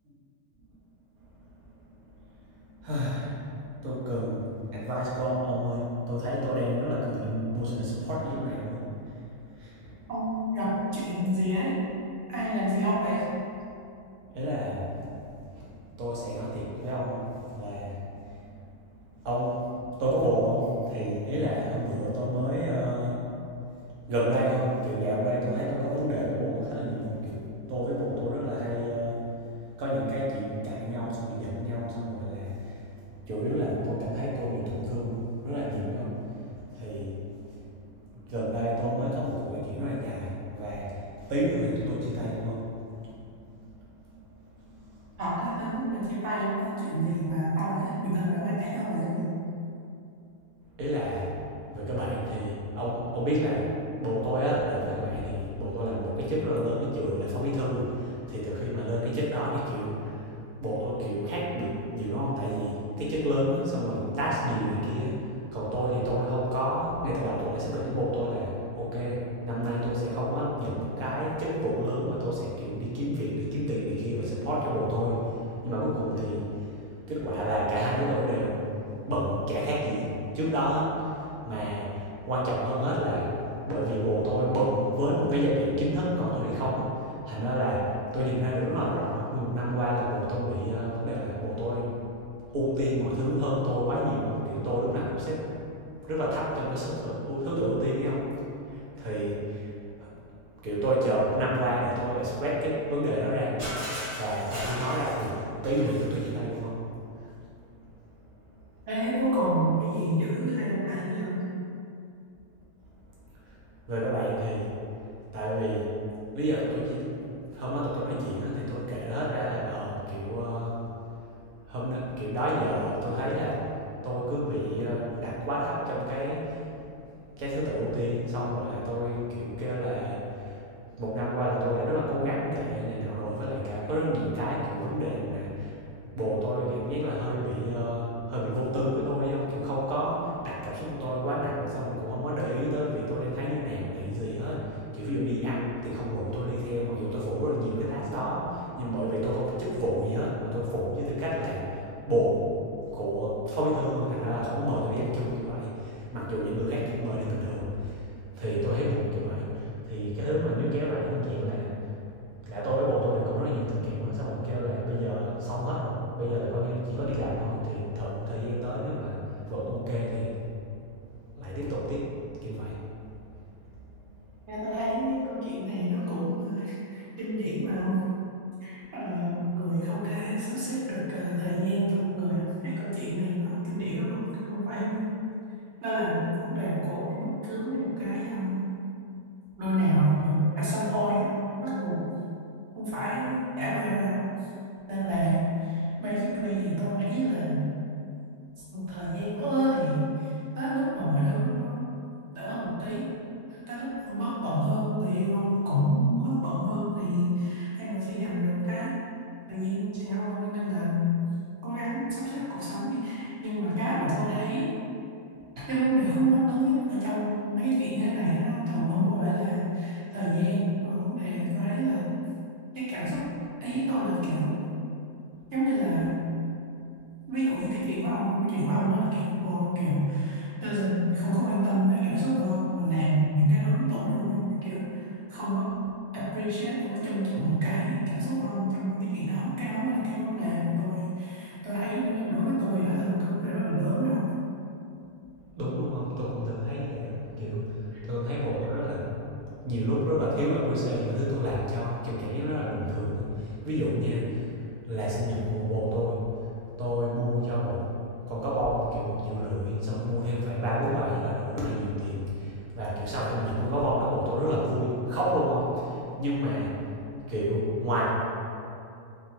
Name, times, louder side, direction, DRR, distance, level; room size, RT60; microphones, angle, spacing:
voice 1, 2.7-3.3 3.8-10.1 14.3-18.7 19.1-23.3 24.1-42.7 43.0-43.5 44.1-44.2 44.6-44.8 50.8-53.7 54.0-78.7 79.1-91.9 92.5-95.7 96.0-100.1 100.6-106.8 107.2-107.3 108.3-108.5 113.5-113.6 113.9-115.0 115.3-115.9 116.3-120.8 121.7-126.8 127.3-130.6 131.0-135.8 136.1-152.5 152.8-158.1 158.3-162.1 162.4-170.4 171.3-172.8 173.3-173.4 245.6-249.1 249.5-256.5 256.8-266.9 267.3-268.1, equal, 80° right, -6 dB, 1.1 m, -30 dB
voice 2, 10.1-11.7 12.3-13.2 45.2-49.3 108.9-111.4 174.5-178.0 178.6-185.0 185.8-188.6 189.6-192.0 192.8-194.3 194.9-197.6 198.7-200.3 200.6-201.8 202.3-203.1 203.5-208.9 209.5-211.1 211.6-214.7 215.6-222.1 222.7-223.2 223.6-224.6 225.5-226.2 227.3-235.7 236.1-244.3, equal, 55° right, -9 dB, 1.0 m, -28 dB
Shatter, 103.6-106.4, equal, 30° right, 0.6 m, -37 dB
2.6 x 2.2 x 2.9 m, 2.5 s
omnidirectional pair, 1.5 m